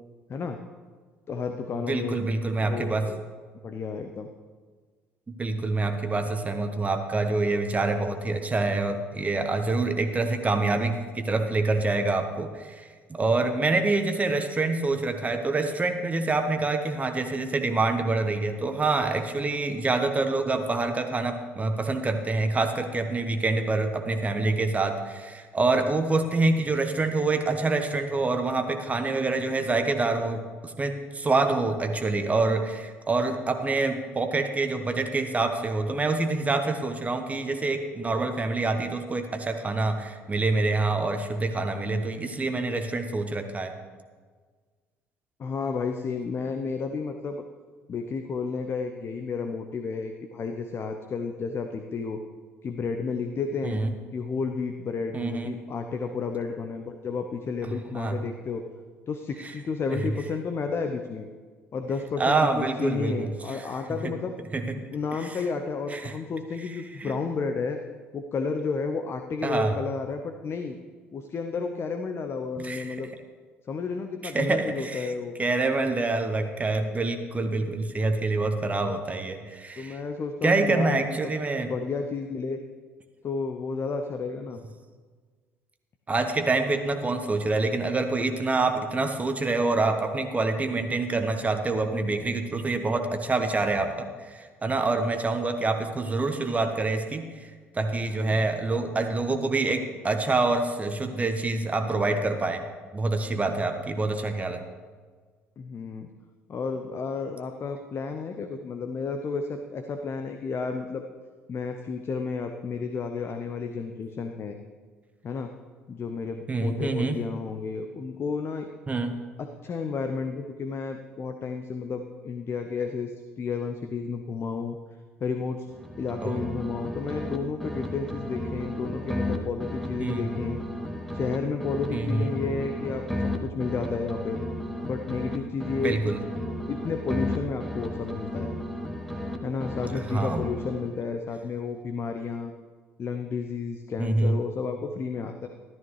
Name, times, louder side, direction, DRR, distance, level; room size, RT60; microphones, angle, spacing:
voice 1, 1.3-2.2 2.6-3.2 3.6-4.3 45.4-47.4 47.9-52.2 52.6-53.8 54.1-58.7 59.1-61.3 61.7-64.3 64.7-67.8 68.1-70.8 71.1-73.1 73.7-75.3 79.8-81.3 81.7-82.6 83.2-84.6 98.1-98.4 105.6-106.1 106.5-111.1 111.5-114.6 115.2-115.5 115.9-118.7 119.4-124.8 125.2-125.7 126.0-130.6 131.1-134.4 134.8-136.0 136.7-138.5 139.4-142.5 143.0-145.5, left 5 dB, 35° left, 6 dB, 0.8 m, -32 dB
voice 2, 1.9-3.1 5.4-43.7 53.6-53.9 55.1-55.5 57.9-58.2 59.4-59.5 59.9-60.0 62.2-63.7 64.0-64.1 64.5-64.7 65.1-65.4 65.9-66.1 67.0-67.1 69.4-69.8 72.6-73.0 74.2-75.1 75.4-80.0 80.4-81.7 86.1-102.6 102.9-104.6 116.5-117.2 118.9-119.1 126.2-126.4 130.0-130.3 131.9-132.3 135.8-136.2 139.9-140.4 144.0-144.4, right 3 dB, 20° right, 6 dB, 1.2 m, -26 dB
sound 1, 125.7-127.4 127.6-131.4 131.6-135.4 135.6-139.4 139.6-141.0, left 1 dB, 5° left, 1.5 m, -33 dB
14.0 x 12.5 x 3.3 m, 1.5 s
figure-of-eight pair, 55°, 7 cm